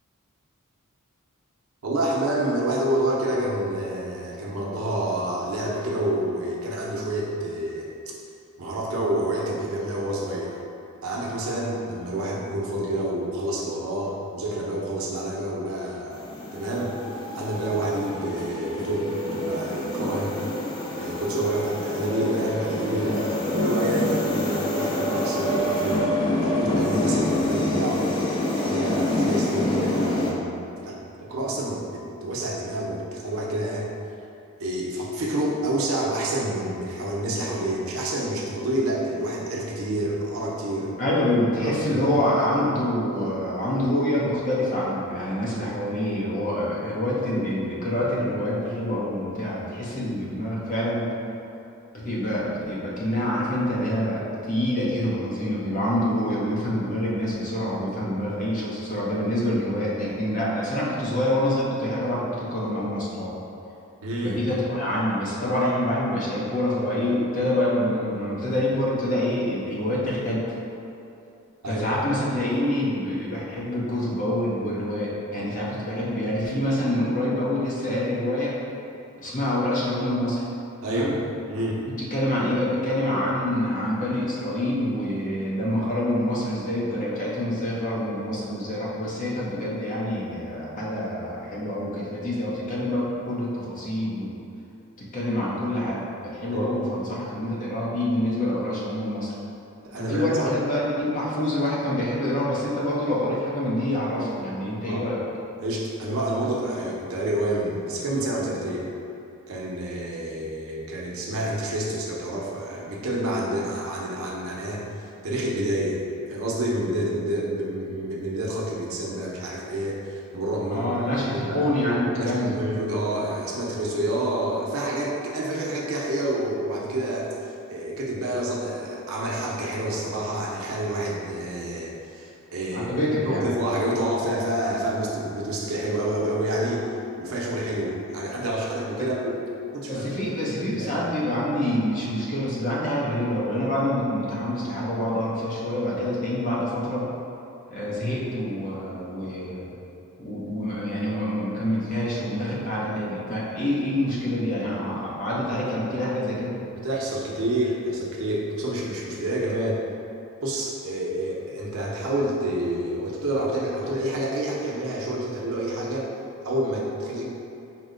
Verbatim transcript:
والله يا حمام، الواحد وهو صغير كده كان آه، كان مقضاها لعب كده، وكان عنده شوية آه، مهارات كده وهوايات كان بيحب يعملها وهو صغير. عندك مثلا لما الواحد بيكون فاضي كده ومخلص اللي وراه مذاكرة بقى ومخلص اللي عليا بقى وبقى تمام. عندك بقى الواحد يجيب آه، كتب ويقرأها. آه، كنت صغير بحب أدبي وبحب أدبي روايات بقى قصة أفلام. كنت بحب مثلا أي أي أحداث كده. القراءة أصلا بتوسع الدماغ وبتخلي الواحد كده إيه، إيه، ف- فكره اوسع واحسن من من حوالي الناس اللي حواليه. مش احسن، مش التفضيلي، لا، الواحد عرف كتير، قرا كتير. ايوه، بتحس اللي هو عنده عنده رؤية مختلفة عن عن الناس اللي حواليه. هو هواية ال- ال- قراءة الروايات دي حلوة أوي وممتعة. بتحس إن دماغك فعلا بتبقى بتبقى كأنها، عارف انت، اللي هي تقيلة كده ورزينة. بيبقى عنده رؤية وبيفهم دماغ الناس بسرعة وبيفهم دماغ أي شخص بسرعة. ده بالنسبة للهوايات دي. لكن أصل أنا كنت صغير، وأنا صغير كنت بحب ألعب كرة القدم أوي مع صحابي. امم. فدي كانت هواية عندي. بس طبعا ايه، الواحد مبقاش لعيب كورة. فايه ابتدى بقى لما لما ابتدى يكبر، ابتدى ايه الهوايات تختلف. ايوه. فساعات مثلا تلاقيني ب- بحب الكتب أوي والروايات. يعني ساعات كنت بحب، يعني في مثلا من قريب أوي لسه قاري رواية اسمها أوراق شرطون المصري. ايوه. تمام. امم. دي بتتكلم عن ايه بقى؟ بتتكلم عن عن بني اسرائيل ولما خرجوا من مصر ازاي، الطريقه بتاعتهم ازاي خرجوا من مصر وازاي راحوا. بس هي كانت بجد يعني آه، حاجه حلوه قوي، كانت لذيذه قوي. بتتكلم بقى بكل التفاصيل وبتتكلم عن كل حاجه. كانت حلوه قوي، فانصحك ان انت تقراها. دي بالنسبه لاوراق شالون المصري. انا في فعلا برضه حاجات سمعت. بقى لنجيب محفوظ، الواحد كان بيحب يقراها. بس انت برضه لو قريت حاجه من دي عرفني، يعني انت ايه اه، رايك؟ قشطه. انا بقى انا برضه آه، كنت قاري روايه من، بس كان من سنه او سنتين. كان آه، كانت اسمها انتيخريستوس، لو تعرفها. بيتكلم بقى عن عن عن يعني ايه، تاريخ البدايه. فاهم قصدي؟ من بدايه من بدايه من من بدايه خلق الانسان بقى، مش عارف ايه، لمرور اه، نشأة الكون يعني نشأة والكلام ده. الكون. اه، اسمها تخريستو. اه، فيها حاجات، قال فيها شويه حاجات كده حقيقه. وبعد كده آه، كاتب بقى صن... آه، عمل حبكه حلوه الصراحه، يعني خلى الواحد آه، آه، عجبتك يعني؟ مختلفه وعجبته. اه، فيها فيها فيها بوست بوست كده حلو قوي قوي قوي يعني. وفيها شغل حلو يعني، حد رشح لك وكده وكنتش بس فاهم. في بس في ساعات بيبقى عندي، مش مشكلة، بس بيبقى عندي حاجة غريبة أوي. أنا بعد ما بكون متحمس لحاجة وبقعد أقرا فيها شوية، وبعد كده تلاقيني بعد فترة آه، زهقت و... و... و... و... يعني ما ما بكملتهاش وأقوم داخل في حاجة تاني. فإيه إيه المشكلة دي يعني؟ ع- عدت عليك قبل كده حاجة زي كده؟ بتحصل كتير، بتحصل كتير، خصوصا مش مش مش في القرايه كمان. بص، آه، آه، انت هتحاول ت... وانت بتقرا او بتعمل او تعمل اي حاجه، اي حاجه بتعملها، شغل انت بتعمله، اي حاجه، اول ما تخليك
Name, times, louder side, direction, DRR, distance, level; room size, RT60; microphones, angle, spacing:
voice 1, 1.8-7.9 8.6-10.6 11.0-16.2 16.5-17.0 17.4-20.4 21.0-26.1 26.4-28.1 28.6-33.9 34.6-40.9 41.6-42.1 64.0-64.4 71.6-71.8 80.8-81.1 81.5-81.8 96.5-96.7 99.8-100.5 104.9-105.1 105.6-108.9 109.5-116.0 116.3-120.9 121.3-121.7 122.1-132.9 133.2-139.4 139.7-140.1 140.7-140.9 156.7-159.8 160.4-166.1 166.4-167.2, right 1 dB, 80° right, -3 dB, 0.6 m, -28 dB
sound 1, 16.1-30.3, left 1 dB, 20° left, 0.4 m, -26 dB
voice 2, 41.0-51.1 52.0-54.2 54.5-63.3 64.2-70.4 71.7-78.6 79.2-80.4 80.9-81.2 82.0-94.4 95.1-99.3 100.0-105.2 120.7-122.6 132.7-133.5 139.0-139.1 139.9-147.0 147.7-149.7 150.2-156.6, left 1 dB, 40° left, -6 dB, 0.8 m, -26 dB
4.4 x 2.1 x 3.7 m, 2.7 s
head